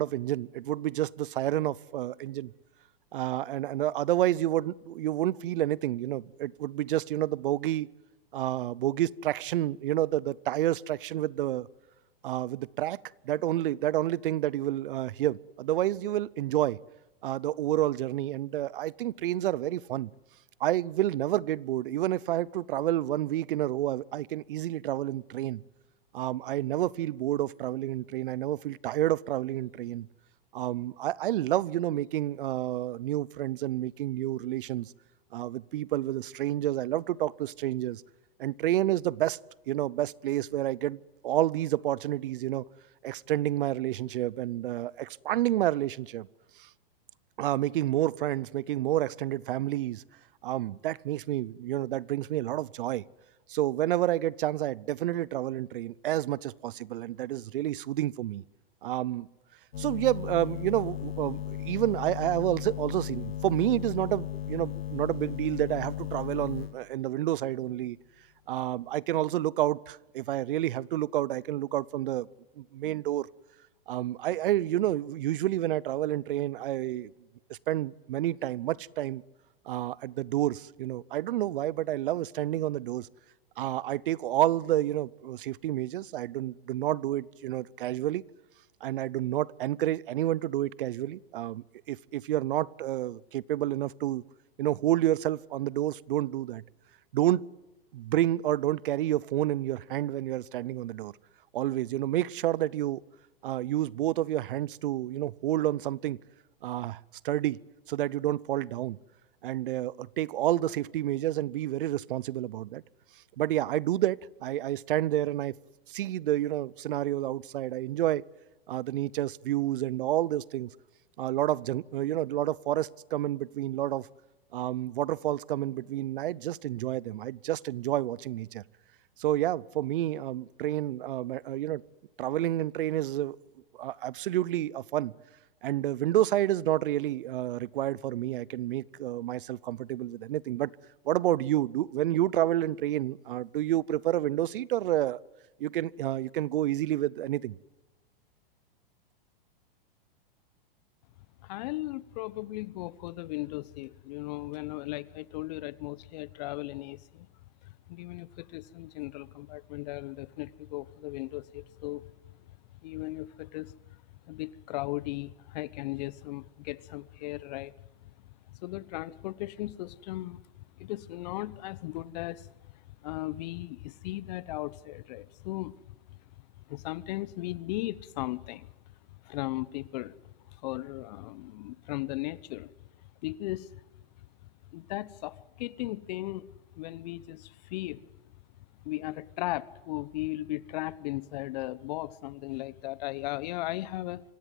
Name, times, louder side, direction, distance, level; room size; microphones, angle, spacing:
voice 1, 0.0-2.5 3.1-7.9 8.3-11.7 12.2-16.8 17.2-20.1 20.6-25.6 26.1-30.1 30.5-34.9 35.3-38.0 38.4-39.4 39.7-42.6 43.0-46.3 46.6-46.7 47.4-50.0 50.4-53.0 53.5-58.4 58.8-59.3 59.8-68.0 68.5-72.3 72.6-73.3 73.9-77.1 77.5-79.2 79.7-83.1 83.6-88.2 88.8-94.2 94.6-96.6 97.1-97.5 97.9-101.1 101.5-103.0 103.4-106.2 106.6-107.0 107.2-107.6 107.9-109.0 109.4-112.8 113.4-115.5 115.9-118.2 118.7-120.7 121.2-124.1 124.5-128.6 129.2-131.8 132.2-133.4 133.8-135.1 135.6-140.7 141.0-145.2 145.6-147.6, right 13 dB, 65° right, 0.7 m, -29 dB
sound 1, 59.7-66.8, left 10 dB, 90° left, 1.2 m, -36 dB
voice 2, 151.4-157.3 157.6-162.1 162.8-164.0 164.2-168.1 168.5-170.4 170.8-178.7 179.1-182.7 183.2-183.8 184.7-186.5 186.7-188.1 188.8-194.2, left 18 dB, 45° left, 1.0 m, -37 dB
25.5 x 16.0 x 9.3 m
hypercardioid pair, 140°, 29 cm